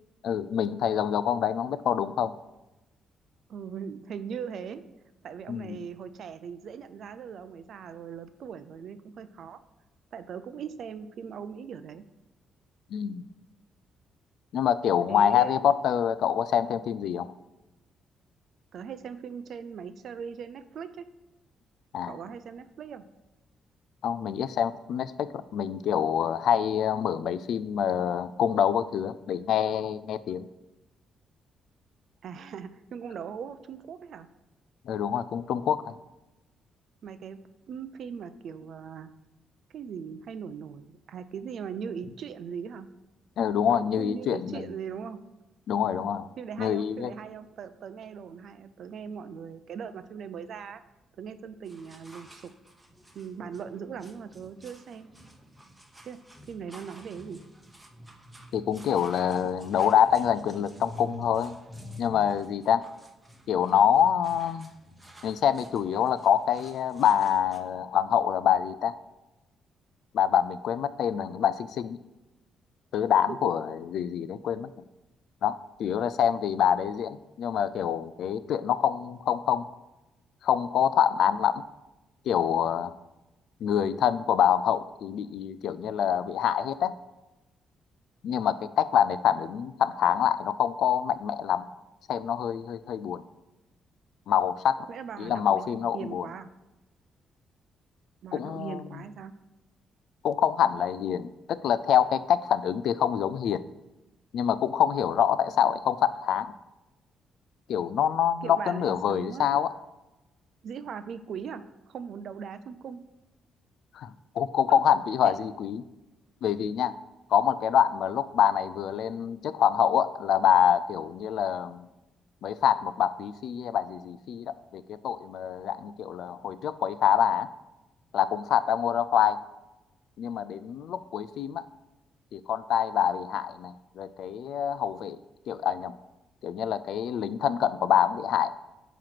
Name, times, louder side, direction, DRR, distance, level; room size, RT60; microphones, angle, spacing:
voice 1, 0.2-2.3 5.5-5.9 12.9-13.2 14.5-17.3 21.9-22.2 24.0-30.5 34.9-35.9 43.4-44.6 45.7-46.3 46.6-47.1 58.5-61.5 62.0-62.8 63.5-64.7 65.2-69.0 70.1-72.0 72.9-74.7 75.4-79.6 80.4-81.6 82.3-82.9 83.6-86.9 88.2-91.7 92.1-93.2 94.3-94.8 95.2-96.3 98.3-98.8 100.2-103.6 104.3-106.5 107.7-109.7 113.9-115.8 116.4-116.9 117.3-121.9 122.4-127.5 128.1-129.4 130.2-131.6 132.3-135.2 135.5-136.0 136.4-138.6, left 9 dB, 75° left, 15 dB, 0.3 m, -26 dB
voice 2, 3.5-4.8 5.2-9.6 10.1-12.0 15.1-15.7 18.7-21.1 22.1-23.0 32.2-34.3 37.0-37.4 37.7-39.1 39.7-42.9 43.7-45.2 46.4-50.8 51.2-52.5 53.1-55.1 56.0-56.2 56.5-57.4 73.4-73.5 94.9-96.5 98.2-99.3 108.4-109.6 110.6-113.0 114.7-114.8 115.2-115.4, right 7 dB, 65° right, 12 dB, 0.5 m, -40 dB
sound 1, 51.7-67.6, left 1 dB, 10° right, 1.0 m, -48 dB
9.0 x 3.0 x 5.8 m, 1.0 s
cardioid pair, 90°, 0 cm